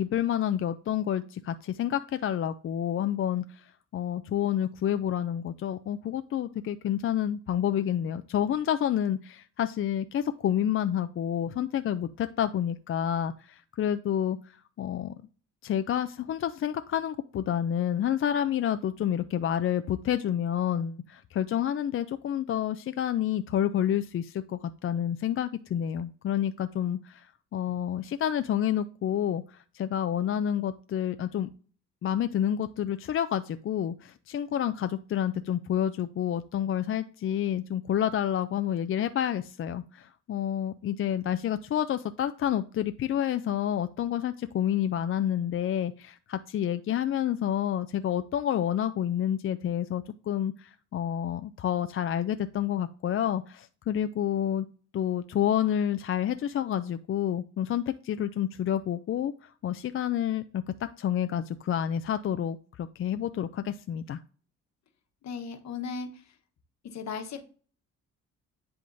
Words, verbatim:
입을 만한 게 어떤 걸지 같이 생각해 달라고 한번 어 조언을 구해 보라는 거죠. 어 그것도 되게 괜찮은 방법이겠네요. 저 혼자서는 사실 계속 고민만 하고 선택을 못 했다 보니까 그래도 어 제가 스 혼자서 생각하는 것보다는 한 사람이라도 좀 이렇게 말을 보태 주면 결정하는 데 쪼끔 더 시간이 덜 걸릴 수 있을 것 같다는 생각이 드네요. 그러니까 좀 어 시간을 정해 놓고 제가 원하는 것들 아 좀 마음에 드는 것들을 추려 가지고 친구랑 가족들한테 좀 보여 주고 어떤 걸 살지 좀 골라 달라고 한번 얘기를 해 봐야겠어요. 어 이제 날씨가 추워져서 따뜻한 옷들이 필요해서 어떤 걸 살지 고민이 많았는데 같이 얘기하면서 제가 어떤 걸 원하고 있는지에 대해서 쪼끔 어 더 잘 알게 됐던 것 같고요. 그리고 또 조언을 잘 해 주셔 가지고 좀 선택지를 좀 줄여 보고 어 시간을 이렇게 딱 정해 가지고 그 안에 사도록 그렇게 해 보도록 하겠습니다. 네. 오늘 이제 날씨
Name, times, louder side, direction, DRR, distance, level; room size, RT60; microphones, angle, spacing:
voice 1, 0.0-15.1 15.6-27.3 27.5-31.5 32.0-54.7 54.9-60.6 61.0-64.2, left 10 dB, 45° left, 10 dB, 0.4 m, -29 dB
voice 2, 65.2-66.2 66.9-67.4, left 5 dB, 65° left, 7 dB, 1.2 m, -36 dB
10.5 x 3.6 x 2.6 m, 0.41 s
cardioid pair, 90°, 30 cm